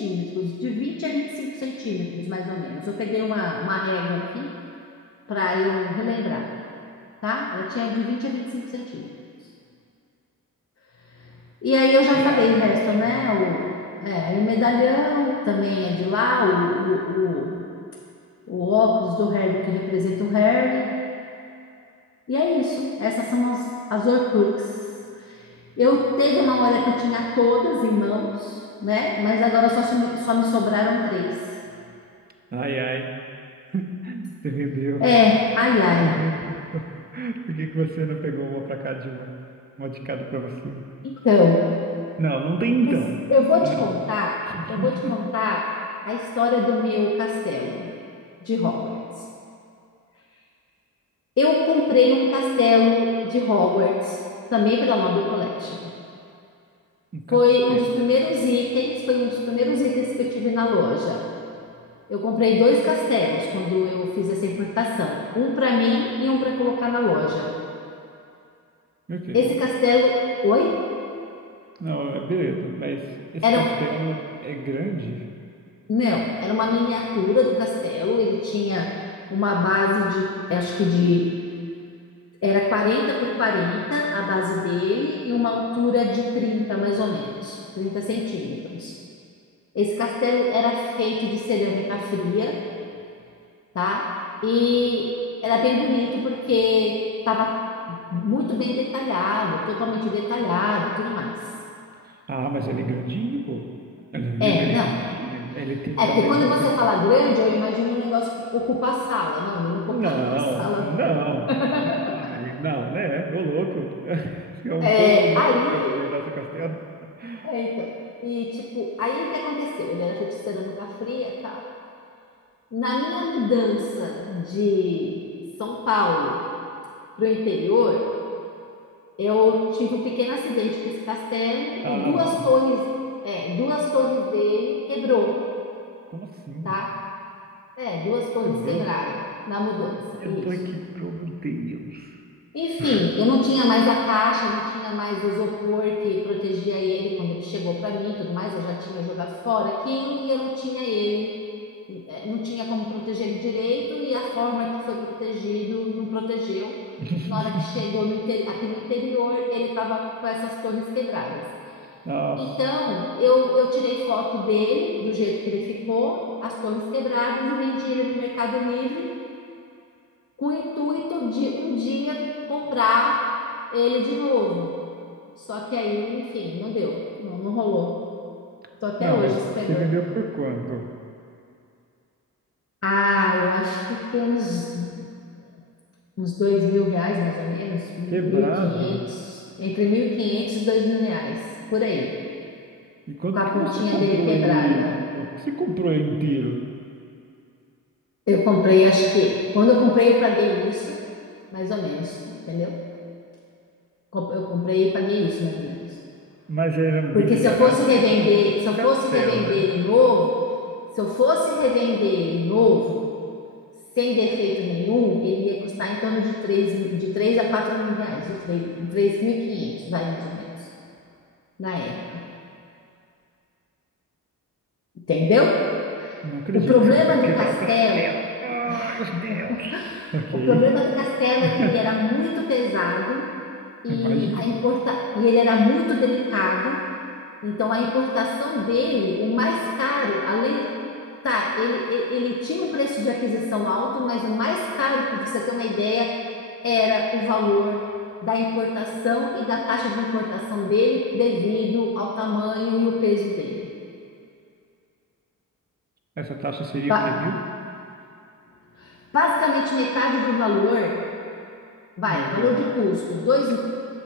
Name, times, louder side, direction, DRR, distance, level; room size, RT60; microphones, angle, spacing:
voice 1, 0.0-4.5 5.3-6.5 7.2-9.1 11.6-13.7 14.0-17.6 18.5-20.9 22.3-23.6 23.9-24.7 25.3-25.4 25.8-31.3 35.0-36.1 41.2-41.6 42.9-43.0 43.3-44.3 44.7-45.7 46.1-47.9 48.4-49.0 51.4-54.2 54.5-55.9 57.3-61.2 62.1-67.5 69.3-70.8 73.4-73.7 75.9-78.9 79.3-81.3 82.4-88.9 89.7-92.6 93.7-94.0 94.4-95.1 95.4-97.0 97.3-97.5 97.9-101.3 104.4-104.9 105.5-105.6 106.0-110.1 110.6-110.9 111.5-112.2 114.8-115.9 117.4-117.9 118.2-121.6 122.7-125.2 125.6-126.4 127.2-128.1 129.2-132.8 133.2-135.4 136.6-136.9 137.8-139.2 139.5-140.5 142.5-151.4 151.9-156.8 157.3-161.4 162.4-169.1 170.4-172.2 172.5-173.2 173.7-174.7 175.4-177.9 178.8-179.9 182.8-185.1 186.2-189.0 189.3-191.4 191.7-192.1 193.3-194.9 198.3-201.0 201.5-202.8 204.1-205.8 207.1-210.4 211.0-213.1 214.0-220.7 221.6-222.0 225.1-225.6 226.0-226.2 226.5-228.1 228.7-230.1 230.3-233.3 233.8-236.8 237.4-240.8 241.2-246.1 246.6-247.8 248.2-253.7 256.9-257.1 258.8-261.0 262.0-263.6, left 4 dB, 45° left, -1 dB, 0.7 m, -22 dB
voice 2, 12.1-13.3 32.5-33.1 33.7-35.0 36.0-36.8 37.1-39.3 39.8-40.8 42.2-43.2 43.6-43.9 44.5-45.1 46.2-46.4 57.1-57.4 57.7-58.0 69.1-69.5 71.8-73.1 73.3-75.2 102.3-103.6 104.1-106.7 109.8-115.4 115.7-116.8 117.2-117.5 131.8-132.4 136.1-136.7 138.4-138.8 139.8-142.2 142.8-143.1 157.0-157.8 162.0-162.6 179.0-179.4 179.7-180.9 188.1-189.1 193.1-196.6 206.5-208.0 208.3-208.5 208.8-209.6 226.2-226.8 227.1-229.8 230.1-230.6 231.4-231.8 233.9-234.6 256.2-257.4 262.0-262.5, right 2 dB, 30° right, 5 dB, 0.6 m, -27 dB
7.9 x 6.5 x 4.5 m, 2.5 s
wide cardioid pair, 95°, 33 cm